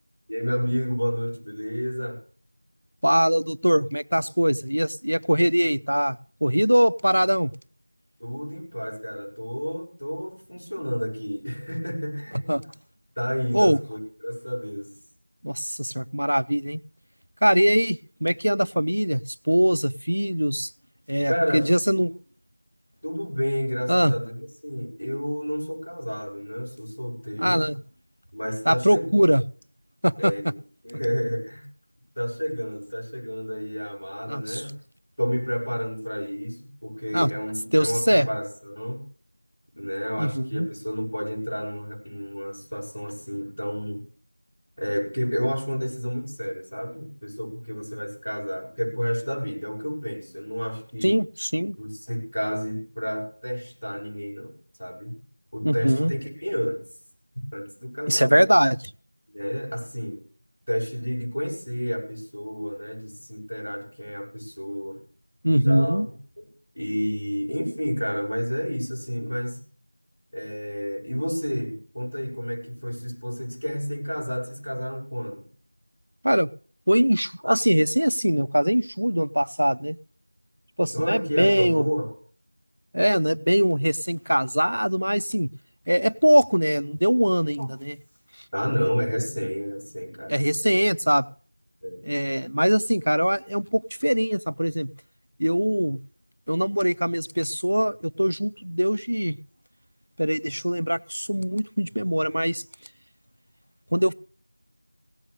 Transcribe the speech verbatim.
E aí, meu amigo, boa noite, beleza? Fala, doutor, como é que tá as coisas? E a, e a correria aí, tá corrido ou paradão? Tudo em paz, cara. Tô, tô funcionando aqui. Tá indo as Ou, coisas, graças a Deus. nossa senhora, que maravilha, hein? Cara, e aí, como é que anda a família? Esposa, filhos? É, aquele Cara, dia você não. tudo bem, graças Ah, a Deus. Assim, eu não sou casado, né? Eu sou ah, solteiro, não. mas Tá à tá chegando. procura. É, tá chegando, tá chegando aí a amada, Ah, né? Tô me preparando para isso, porque não, é um, se é Deus uma quiser. preparação, né? Eu acho que a Uhum. pessoa não pode entrar numa, numa situação assim tão. É, porque eu acho uma decisão muito séria, sabe? A pessoa porque você vai se casar, porque é pro resto da vida, é o que eu penso. Eu não acho que Sim, sim. você se case pra testar ninguém, não, sabe? O teste Uhum. tem que vir antes, antes do Isso é casamento, verdade. né? Assim, teste de, de conhecer a pessoa, né? De se inteirar de quem é a pessoa e Uhum. tal. E, enfim, cara, mas é isso, assim, mas. É, e você, conta aí como é que foi sua esposa? Você disse que é recém-casado, vocês casaram quando? Cara, foi em, ju- assim, recém assim, né? Eu casei em julho do ano passado, né? Tipo assim, não é Olha que época bem, um- boa. é, não é bem um recém-casado, mas sim, é, é pouco, né? Não deu um ano ainda, né? Ah, não, é recém, é recém, É cara. recente, sabe? É. É, mas assim, cara, eu a- é um pouco diferente, sabe? Por exemplo, eu, eu namorei com a mesma pessoa, eu tô junto desde. Peraí, deixa eu lembrar que eu sou muito ruim de memória, mas quando eu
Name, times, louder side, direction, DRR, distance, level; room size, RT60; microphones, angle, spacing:
voice 1, 0.3-2.2 8.2-12.7 13.2-14.9 21.2-21.7 22.0-22.1 23.0-27.7 28.3-29.2 30.2-30.6 30.8-31.6 32.2-34.7 35.2-39.1 39.8-44.0 44.8-51.1 51.8-55.2 55.5-56.8 57.5-58.5 59.3-60.2 60.7-65.0 65.4-66.1 66.4-66.5 66.7-69.6 70.3-75.4 80.9-82.1 87.6-87.7 88.5-90.4 90.6-90.8 91.8-92.1, equal, 75° left, -2 dB, 7.3 m, -30 dB
voice 2, 3.0-7.5 12.3-12.6 13.5-13.8 15.4-16.8 17.4-20.7 21.1-22.1 23.9-24.1 27.4-27.8 28.7-29.4 30.0-30.3 34.3-34.6 37.1-37.3 37.7-38.3 40.2-40.7 51.0-51.8 55.6-56.1 58.1-58.8 65.4-66.1 76.2-76.5 76.9-80.0 80.8-81.9 82.9-85.5 85.9-88.0 90.3-91.3 92.0-94.9 95.4-96.0 96.5-99.4 100.2-102.6 103.9-104.1, equal, 85° right, 15 dB, 0.7 m, -22 dB
18.0 x 7.3 x 6.7 m, 0.42 s
figure-of-eight pair, 180°, 0 cm